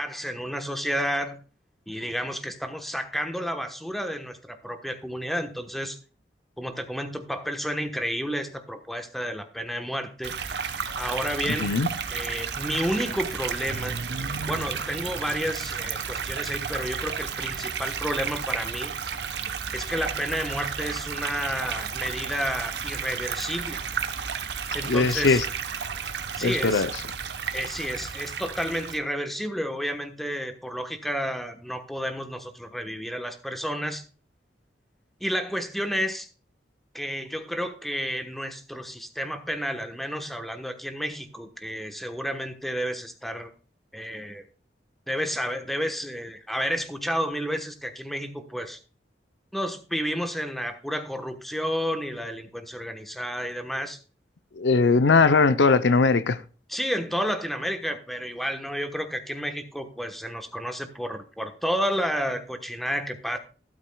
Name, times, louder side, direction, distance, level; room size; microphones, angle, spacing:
voice 1, 0.0-1.4 1.9-6.0 6.6-10.4 11.0-11.8 12.1-14.0 14.5-18.9 19.7-23.8 24.7-25.4 26.4-26.8 27.5-34.0 35.2-36.3 36.9-43.5 43.9-44.4 45.1-48.8 49.5-54.0 56.7-63.4, equal, ahead, 1.1 m, -31 dB
sound 1, 10.2-29.0, right 6 dB, 70° right, 0.9 m, -32 dB
voice 2, 11.5-11.9 24.9-25.5 26.4-27.0 54.6-56.4, left 4 dB, 85° left, 0.6 m, -20 dB
12.5 x 12.0 x 2.3 m
head